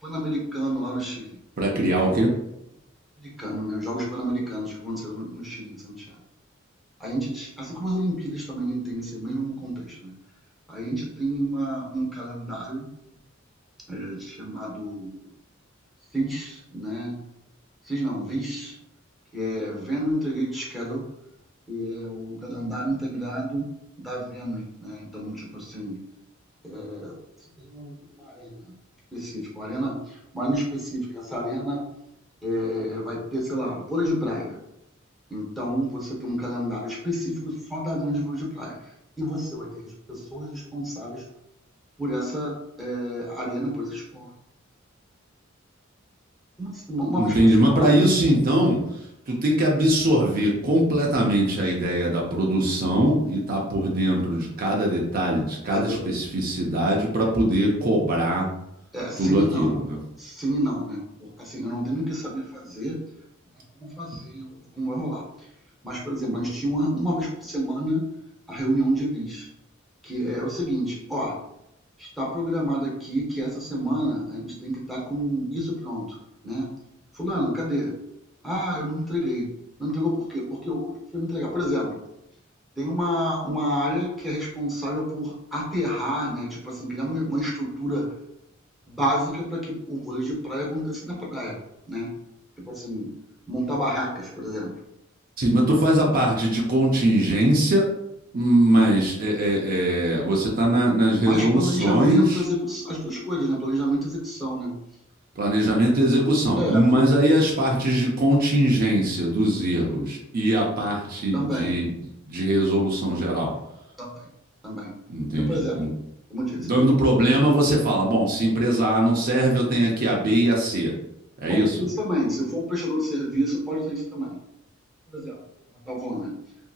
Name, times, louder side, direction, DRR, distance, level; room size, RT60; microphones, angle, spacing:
voice 1, 0.0-1.4 3.2-6.2 7.0-10.1 10.7-12.9 13.9-15.2 16.1-17.2 17.8-18.8 19.3-21.1 21.7-23.7 24.0-26.0 26.6-27.1 27.4-28.7 29.1-31.9 32.4-34.6 35.3-41.2 42.0-44.3 46.6-47.3 47.7-48.1 55.7-56.0 58.9-59.8 60.2-63.0 63.8-65.5 65.8-68.0 68.5-69.5 70.0-71.4 72.0-76.2 76.4-76.7 77.1-77.9 78.4-79.5 79.8-82.0 82.8-88.1 88.9-91.6 91.9-92.1 92.6-93.1 93.5-94.7 95.7-95.8 101.1-104.8 106.6-106.9 111.3-111.8 114.0-114.3 114.6-115.0 115.3-115.9 116.3-116.8 121.5-124.4 125.1-125.4 125.9-126.3, equal, ahead, -5 dB, 0.8 m, -29 dB
voice 2, 1.6-2.3 47.2-48.8 49.3-58.5 59.2-60.0 95.4-97.8 98.3-102.2 105.4-112.0 112.3-113.5 115.1-115.9 116.6-120.9 121.4-121.8, right 1 dB, 45° right, -2 dB, 0.5 m, -21 dB
2.7 x 2.6 x 2.3 m, 0.81 s
head